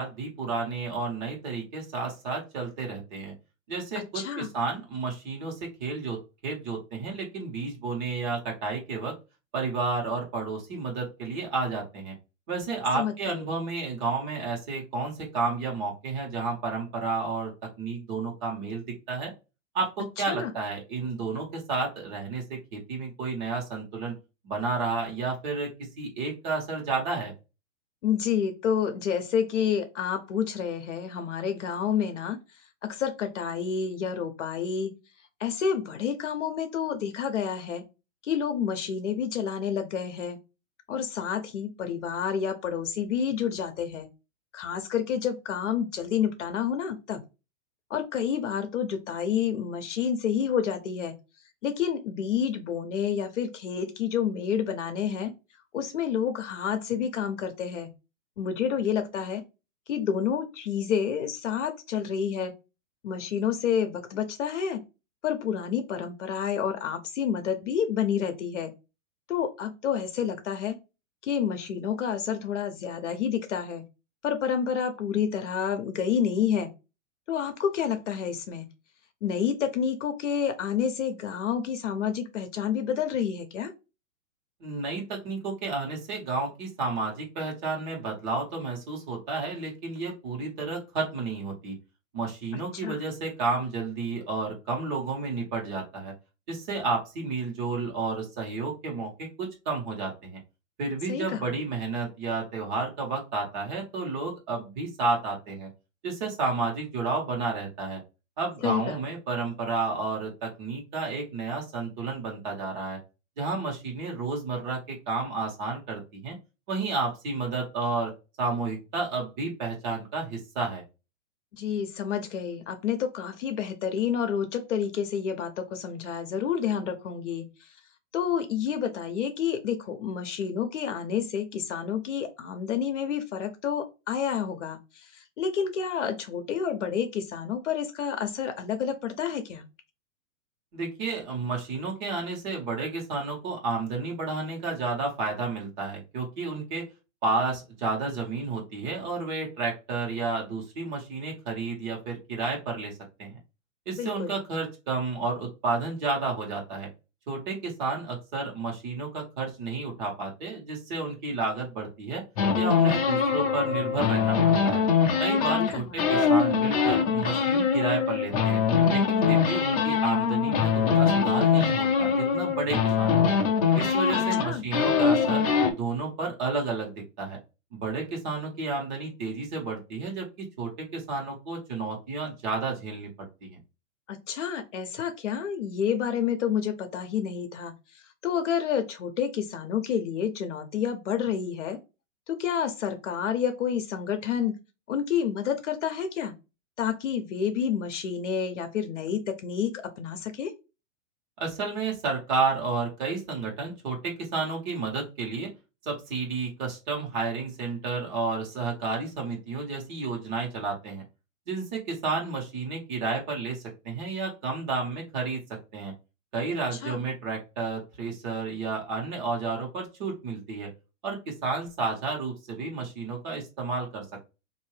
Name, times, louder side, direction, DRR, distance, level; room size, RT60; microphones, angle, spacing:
voice 1, 0.0-3.3 3.7-9.1 9.5-12.1 12.5-17.5 17.8-19.3 19.7-24.1 24.4-25.7 26.0-27.3 84.6-91.7 92.1-96.1 96.5-100.4 100.8-105.7 106.0-108.0 108.4-113.0 113.4-116.4 116.7-118.1 118.4-120.8 140.7-146.8 147.2-153.4 153.9-156.9 157.3-162.2 162.6-164.8 165.2-168.6 168.9-173.4 173.7-175.4 175.8-177.4 177.7-180.3 180.6-183.6 201.4-205.5 205.8-211.0 211.5-215.9 216.3-220.7 221.0-224.0, right 4 dB, 35° right, 0 dB, 1.3 m, -31 dB
voice 2, 4.1-4.5 12.9-13.4 20.3-20.5 28.0-32.4 32.8-34.9 35.4-37.8 38.2-40.4 40.9-44.1 44.5-47.2 47.9-51.1 51.6-55.3 55.7-57.9 58.4-59.4 59.9-62.5 63.0-64.8 65.2-68.7 69.3-70.8 71.2-73.8 74.2-76.7 77.3-78.7 79.2-83.7 92.7-93.0 101.1-101.6 108.6-109.0 121.5-127.7 128.1-139.6 154.0-154.3 165.5-166.0 174.1-174.6 184.1-191.8 192.3-194.6 194.9-196.3 196.8-200.5 216.7-217.0, left 8 dB, 65° left, 7 dB, 0.7 m, -29 dB
sound 1, 162.4-165.7 166.0-175.7, left 6 dB, 30° left, 0.6 m, -23 dB
3.7 x 2.7 x 3.2 m, 0.27 s
hypercardioid pair, 165°, 40 cm